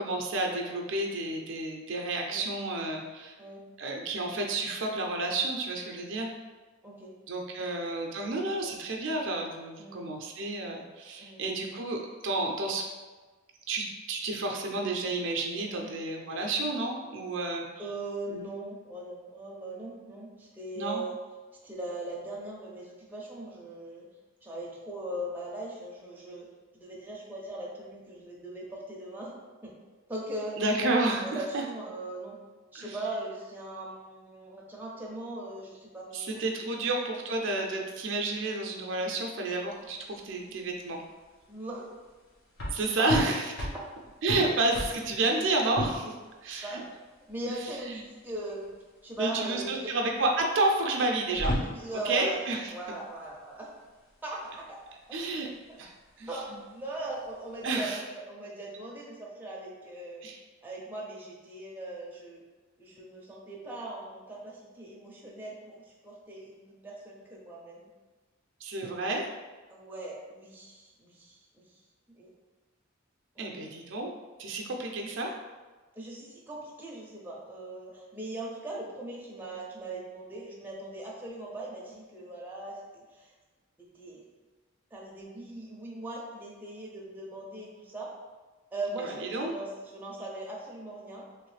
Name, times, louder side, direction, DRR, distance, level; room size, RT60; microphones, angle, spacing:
voice 1, 0.0-3.3 3.8-6.3 7.3-12.9 13.7-17.6 20.7-21.0 30.6-31.3 31.5-31.6 32.7-33.0 36.1-41.0 42.7-43.7 44.2-46.1 46.4-46.8 47.5-48.0 49.2-51.6 52.0-52.7 55.1-55.5 55.8-56.6 57.6-58.0 60.2-60.4 68.6-69.3 73.4-74.1 74.4-75.3 89.0-89.5, right 2 dB, 65° right, 1 dB, 0.5 m, -30 dB
voice 2, 6.8-7.1 7.8-7.9 8.6-8.7 9.8-10.0 11.2-11.4 15.7-15.9 17.8-21.1 21.6-24.1 24.4-26.5 26.7-29.3 29.6-29.7 30.1-30.6 31.1-32.4 32.7-36.7 40.3-40.4 41.5-41.9 43.0-43.1 46.6-46.8 47.3-48.6 49.0-49.9 51.6-52.4 52.7-53.7 54.2-54.8 55.1-55.2 55.7-55.8 56.3-56.5 56.7-60.2 60.6-62.4 62.8-65.7 66.0-67.8 69.7-71.7 72.1-72.3 73.4-73.5 75.0-75.1 75.9-83.3 83.8-84.2 84.9-88.1 88.7-91.2, right 1 dB, 10° right, -4 dB, 0.5 m, -40 dB
sound 1, 39.7-57.9, left 1 dB, 80° left, 1.0 m, -38 dB
3.1 x 3.0 x 3.2 m, 1.3 s
head